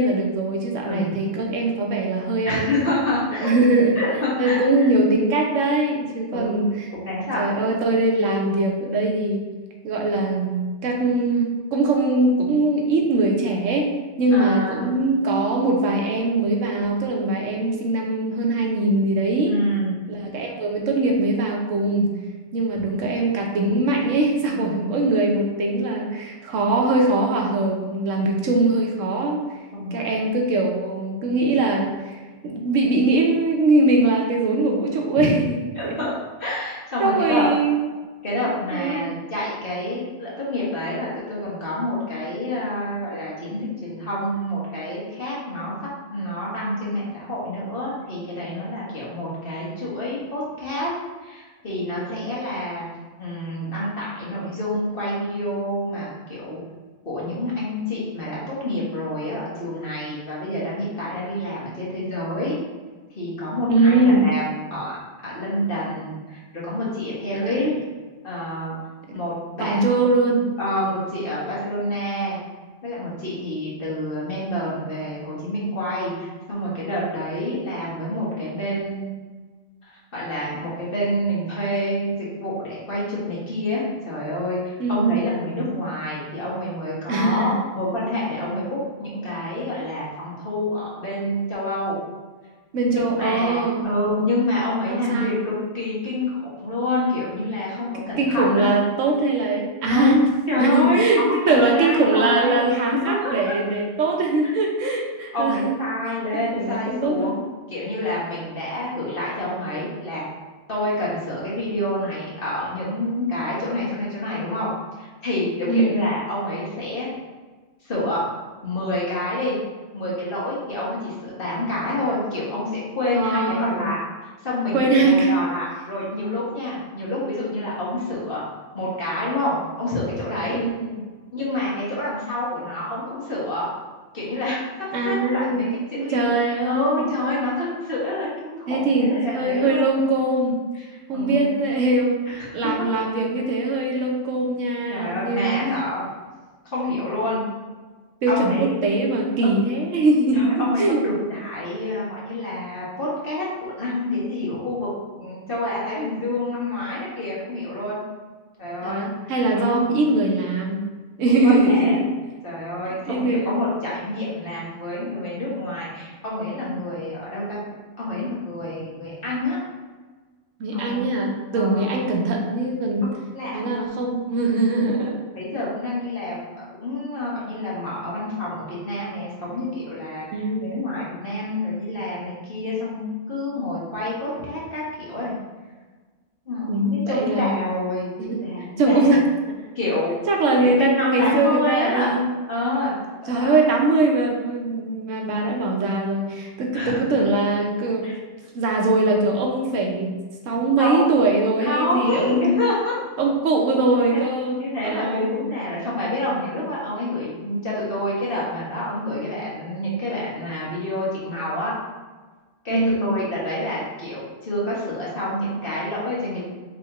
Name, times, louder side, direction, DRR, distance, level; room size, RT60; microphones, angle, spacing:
voice 1, 0.0-2.7 3.4-4.0 4.4-6.9 7.4-9.4 9.8-13.9 14.2-19.5 20.1-22.1 22.5-29.4 29.9-32.1 32.4-35.4 35.8-35.9 37.0-37.9 38.7-39.2 52.1-52.2 63.7-64.3 67.5-67.7 69.6-70.5 84.8-85.2 87.1-87.6 92.7-93.9 94.9-95.3 98.0-100.2 100.6-105.7 106.4-107.4 115.7-116.1 123.1-123.8 124.7-125.3 127.2-127.3 130.5-130.9 134.9-135.7 135.9-137.0 138.7-140.6 141.1-145.5 148.2-151.0 158.8-160.9 161.2-162.0 163.1-163.7 170.6-173.1 173.5-175.2 180.3-180.7 186.7-187.6 188.2-188.4 188.8-189.2 190.3-192.2 193.3-198.1 198.5-200.2 200.5-202.6 203.2-205.5 212.7-213.1, right 2 dB, 90° right, 1 dB, 1.1 m, -21 dB
voice 2, 0.8-1.2 2.4-3.5 3.9-4.9 6.3-6.6 6.9-7.5 14.3-14.9 19.5-19.9 28.2-28.3 29.7-30.0 35.1-35.3 35.7-36.1 36.4-37.5 38.2-45.7 46.1-50.9 51.2-52.8 53.2-56.6 57.0-62.6 63.1-64.9 65.2-67.7 68.2-68.8 69.1-69.8 70.6-72.4 72.8-79.1 80.1-92.0 93.2-98.7 99.8-103.5 105.3-107.4 107.7-110.2 110.7-114.7 115.0-117.1 117.8-118.2 118.6-119.6 119.9-124.0 124.4-128.4 128.7-130.6 131.3-133.7 134.1-134.7 135.0-135.7 135.9-139.8 140.7-140.9 141.1-141.5 142.3-142.7 143.9-144.0 144.9-146.0 146.6-147.4 148.3-148.7 149.6-149.7 150.3-154.9 155.2-158.0 158.6-159.0 159.5-159.9 161.4-162.0 162.4-167.6 168.0-169.6 170.7-171.1 171.6-171.9 173.3-173.7 175.3-185.3 186.5-188.1 188.4-189.2 189.7-190.1 190.5-192.2 192.5-193.7 196.7-197.0 198.0-198.2 200.8-201.2 201.6-202.9 204.1-204.2 204.5-211.7 212.6-216.5, left 1 dB, 50° left, -6 dB, 1.5 m, -27 dB
5.2 x 3.3 x 2.9 m, 1.3 s
omnidirectional pair, 1.3 m